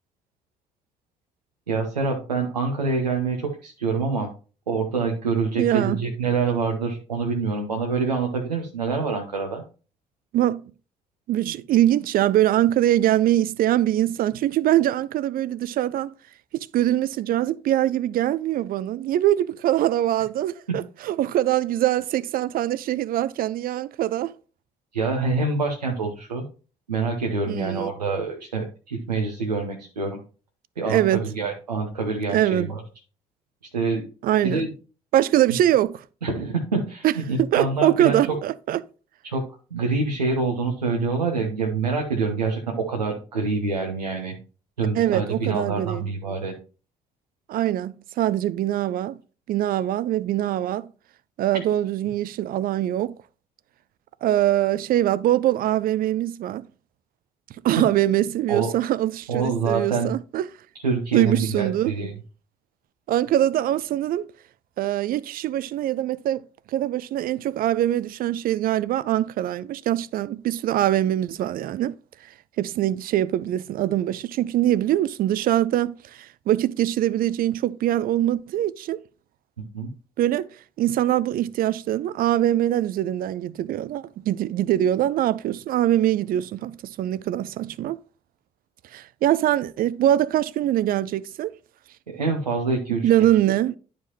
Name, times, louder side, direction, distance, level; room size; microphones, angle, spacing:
voice 1, 1.7-4.3 4.7-9.6 24.9-26.4 26.9-30.2 30.8-32.8 33.7-34.0 34.4-34.7 36.2-38.2 39.2-39.4 39.7-44.3 44.8-46.5 58.5-58.7 59.3-60.1 60.8-62.1 79.7-79.9 92.1-93.3, right 4 dB, 85° right, 0.7 m, -26 dB
voice 2, 5.6-6.0 10.3-10.6 11.3-16.1 16.5-24.3 27.5-27.9 30.9-31.2 32.3-32.7 34.2-34.7 35.1-36.0 37.0-37.1 37.4-38.8 45.0-46.1 47.5-49.2 49.5-50.9 51.4-53.1 54.2-56.7 57.6-60.5 61.1-61.9 63.1-64.3 64.8-66.4 66.7-71.9 72.6-79.0 80.2-80.5 80.8-88.0 88.9-91.5 93.0-93.8, right 13 dB, 45° right, 0.4 m, -23 dB
11.0 x 5.0 x 2.9 m
figure-of-eight pair, 45°, 21 cm